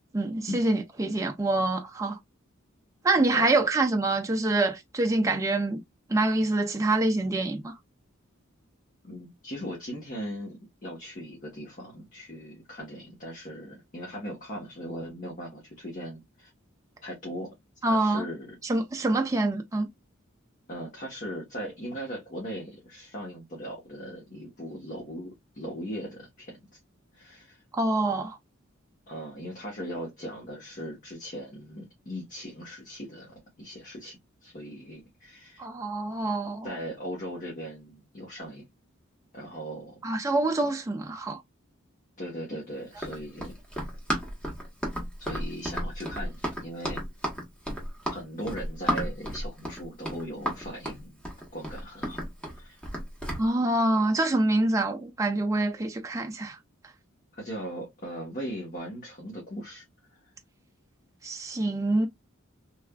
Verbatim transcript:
嗯，谢谢你推荐，我好。那你还有看什么？就是最近感觉蛮有意思的其他类型电影吗？嗯，其实我今天要去一个地方去看电影，但是因为还没有看呢，所以我也没有办法去推荐太多。它啊、是，什么什么片子？嗯，嗯、它是在应该在国内上映不了的一部娄娄烨的片子。哦，嗯、因为它是要讲的是之前疫情时期的一些事情，所以哦，在欧洲这边有上映。然后，啊，是欧洲是吗？好，对对对对，所以所以想要去看一下，因为很多人在小红书都有反映观感很好。哦，叫什么名字啊？我感觉我也可以去看一下。它叫呃未完成的故事。行，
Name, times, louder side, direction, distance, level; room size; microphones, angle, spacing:
voice 1, 0.1-2.2 3.0-5.8 6.1-7.7 17.8-18.3 18.6-19.9 27.7-28.4 35.6-36.8 40.0-41.4 53.4-56.6 61.2-62.1, right 2 dB, 15° right, 0.4 m, -26 dB
voice 2, 9.0-10.5 10.8-16.5 17.0-17.5 17.8-18.6 20.7-26.6 27.1-27.6 29.1-35.7 36.6-38.6 39.3-40.0 42.2-43.5 45.2-47.0 48.1-51.2 51.5-52.2 52.5-52.8 57.3-59.8, equal, 40° left, 1.1 m, -39 dB
Run, 42.9-53.5, equal, 5° left, 1.1 m, -33 dB
3.2 x 2.4 x 2.2 m
head